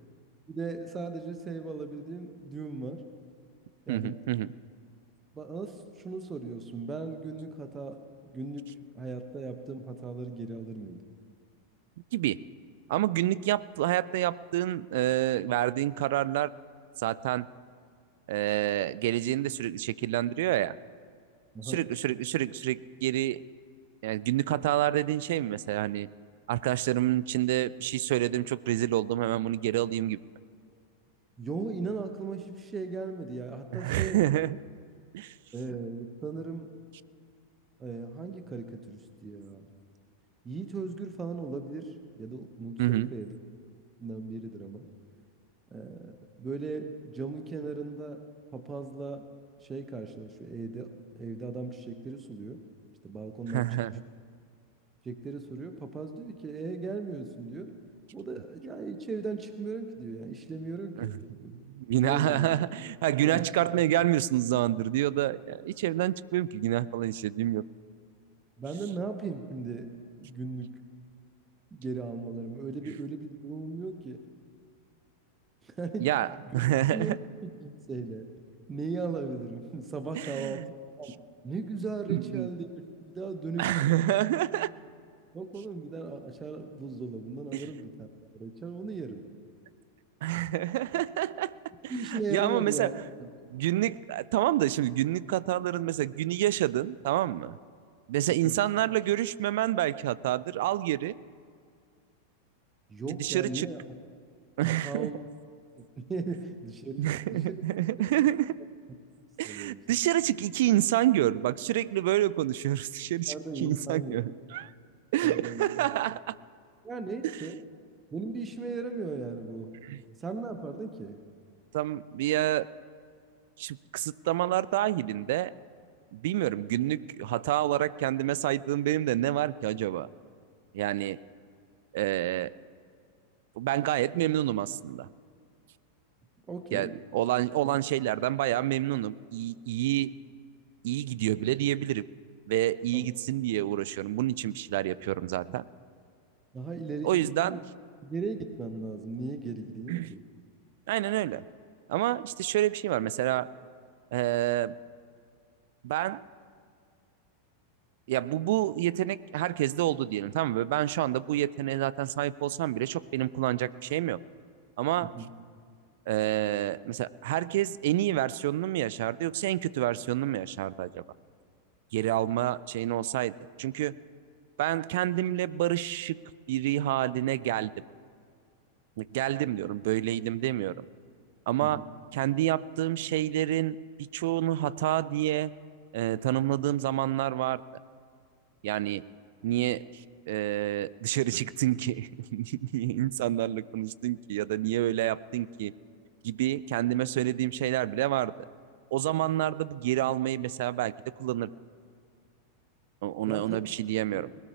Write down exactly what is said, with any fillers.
Bir de sadece save alabildiğin Doom var. Hı hı Yani hı. Hı. bana şunu soruyorsun. Ben günlük hata, günlük hayatta yaptığım hataları geri alır mıydım? Gibi. Ama günlük yaptı, hayatta yaptığın, e, verdiğin kararlar zaten e, geleceğini de sürekli şekillendiriyor ya. Aha. Sürekli sürekli sürekli sürekli geri, yani günlük hatalar dediğin şey mi mesela, hani arkadaşlarımın içinde bir şey söyledim, çok rezil oldum, hemen bunu geri alayım gibi mi? Yo, inan aklıma hiçbir şey gelmedi ya. Hatta şey, e, sanırım, e, hangi karikatüristi ya? Yiğit Özgür falan olabilir ya da Umut Hı hı. Sarıkaya'dan biridir ama. Ee, Böyle camın kenarında papazla şey karşılaşıyor. Evde, evde adam çiçekleri suluyor. İşte balkondan çıkmış, çiçekleri soruyor. Papaz diyor ki e gelmiyorsun diyor. O da ya hiç evden çıkmıyorum ki diyor. Yani işlemiyorum ki. Günah, Böyle ha, günah aynen. çıkartmaya gelmiyorsunuz zamandır diyor da, ya hiç evden çıkmıyorum ki, günah falan işlediğim yok. Ben de ne yapayım şimdi, günlük geri almalarımı? Öyle bir öyle bir durumum yok ki. Yani Ya görüşüm yok ki kimseyle. Neyi alabilirim? Sabah kahvaltı. Ne güzel reçeldi. Bir daha dönüp gideyim. Yok oğlum, gider açar buzdolabından alırım bir tane reçel, onu yerim. Bir işe ya ama yaramadı ya. mesela günlük, tamam da şimdi günlük hataların, mesela günü yaşadın, tamam mı? Mesela Hı hı. insanlarla görüşmemen belki hatadır. Al geri. Yok ya, Dışarı niye çık. hata olmaz? Dışarı dışarı sanıyorsun. Dışarı çık, iki insan gör. Bak, sürekli böyle konuşuyoruz. Dışarı çık, Nerede iki insan insan gör. yok. Allah Allah. Ya neyse. Benim bir işime yaramıyor yani bu. Sen ne yapardın ki? Tam bir ya, şimdi kısıtlamalar dahilinde bilmiyorum, günlük hata olarak kendime saydığım benim de ne var ki acaba? Yani eee, ben gayet memnunum aslında. Okey. Yani olan olan şeylerden bayağı memnunum. İyi, iyi, iyi gidiyor bile diyebilirim. Ve iyi Tamam. gitsin diye uğraşıyorum. Bunun için bir şeyler yapıyorum zaten. Daha ileri O yüzden geriye gitmen lazım. Niye geri gideyim ki? aynen öyle. Ama işte şöyle bir şey var. Mesela eee, ben, ya bu bu yetenek herkeste oldu diyelim, tamam mı? Ve ben şu anda bu yeteneğe zaten sahip olsam bile çok benim kullanacak bir şeyim yok. Hı Ama hı. eee, mesela herkes en iyi versiyonunu mu yaşardı, yoksa en kötü versiyonunu mu yaşardı acaba? Geri alma şeyin olsaydı. Çünkü ben kendimle barışık biri haline geldim. Geldim diyorum, böyleydim demiyorum. Hı hı. Ama kendi yaptığım şeylerin birçoğunu hata diye e, tanımladığım zamanlar vardı. Yani niye e, dışarı çıktın ki? Niye insanlarla konuştun ki? Ya da niye öyle yaptın ki? Gibi kendime söylediğim şeyler bile vardı. O zamanlarda bu geri almayı mesela belki de kullanırdım. Ona, ona bir Zaten şey diyemiyorum.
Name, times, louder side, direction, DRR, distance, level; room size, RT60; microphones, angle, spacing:
voice 1, 0.5-3.0 3.9-4.2 5.3-8.0 8.3-11.0 21.5-21.8 31.4-34.3 35.5-36.7 37.8-39.7 40.4-43.3 44.0-44.9 45.7-46.1 46.4-48.2 48.5-49.3 49.6-50.9 51.2-52.6 53.0-53.9 55.0-57.7 58.1-61.5 61.9-62.5 63.2-63.4 63.7-63.8 68.6-69.9 70.2-70.7 71.7-74.2 75.6-76.1 76.5-76.6 76.9-77.2 77.4-78.2 78.7-82.7 83.0-84.1 85.3-88.1 88.3-89.2 91.9-92.9 93.2-93.3 98.4-98.6 102.9-103.8 104.6-105.2 105.8-107.6 109.4-109.8 113.3-114.2 115.2-115.9 116.8-117.6 118.1-119.7 120.2-121.2 136.5-136.9 137.6-137.8 142.9-143.1 146.5-147.6 148.0-150.2 165.0-165.3 181.6-181.9 203.3-203.6 204.1-204.3, right 4 dB, 20° right, 7 dB, 1.0 m, -37 dB
voice 2, 3.9-4.5 12.1-12.4 12.9-16.5 17.0-17.5 18.3-20.8 21.6-23.4 24.0-26.1 26.5-30.2 33.7-34.6 35.1-35.3 42.8-43.1 53.5-53.9 61.0-61.1 61.7-67.6 76.0-77.2 80.1-80.7 82.1-82.5 83.6-84.7 87.5-87.6 90.2-91.5 91.8-92.9 93.5-97.6 98.1-101.1 103.1-103.7 104.6-105.1 107.0-108.5 109.4-114.7 115.1-116.4 117.2-117.3 119.8-120.0 121.7-122.7 123.6-125.5 126.1-130.1 130.7-131.2 131.9-132.5 133.6-135.1 136.7-140.1 140.8-142.0 142.5-145.7 147.0-147.6 149.9-150.1 150.9-151.4 151.9-153.5 154.1-154.8 155.8-156.2 158.1-164.2 164.8-165.2 166.1-171.0 171.9-173.9 174.6-176.2 176.5-177.7 179.0-180.8 181.5-181.8 182.1-183.8 184.1-185.5 185.9-187.6 188.6-189.0 189.4-189.9 190.3-195.7 196.2-198.3 198.9-200.9 201.2-201.5 203.0-204.3, right 14 dB, 55° right, 20 dB, 0.3 m, -28 dB
21.0 x 17.5 x 2.9 m, 2.2 s
figure-of-eight pair, 90°, 0 cm